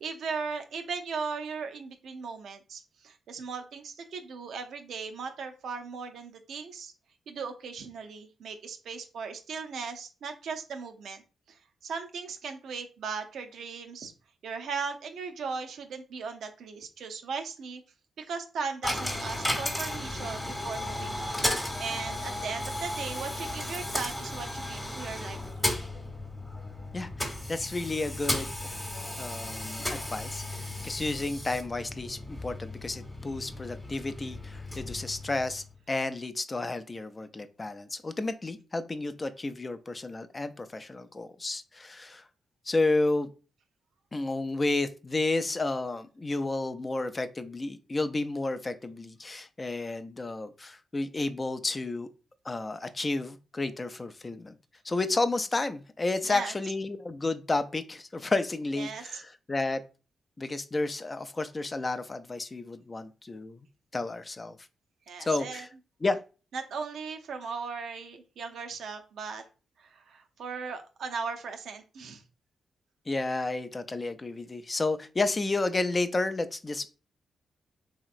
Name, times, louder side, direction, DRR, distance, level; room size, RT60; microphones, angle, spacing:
voice 1, 0.0-6.9 7.3-11.2 11.5-14.1 14.4-17.8 18.2-25.7 56.2-56.5 58.8-59.2 65.1-65.6 66.5-69.4 69.8-72.2, right 5 dB, 75° right, 5 dB, 0.5 m, -38 dB
Coin (dropping), 18.8-35.8, left 1 dB, 15° left, 0.9 m, -35 dB
voice 2, 26.9-28.7 29.2-42.2 42.7-43.3 44.1-52.1 52.5-54.6 54.8-59.8 60.4-63.6 63.9-64.6 65.2-65.7 66.0-66.2 73.1-76.9, left 2 dB, 35° left, 10 dB, 0.4 m, -31 dB
3.1 x 2.8 x 2.5 m, 0.33 s
supercardioid pair, 50°, 0 cm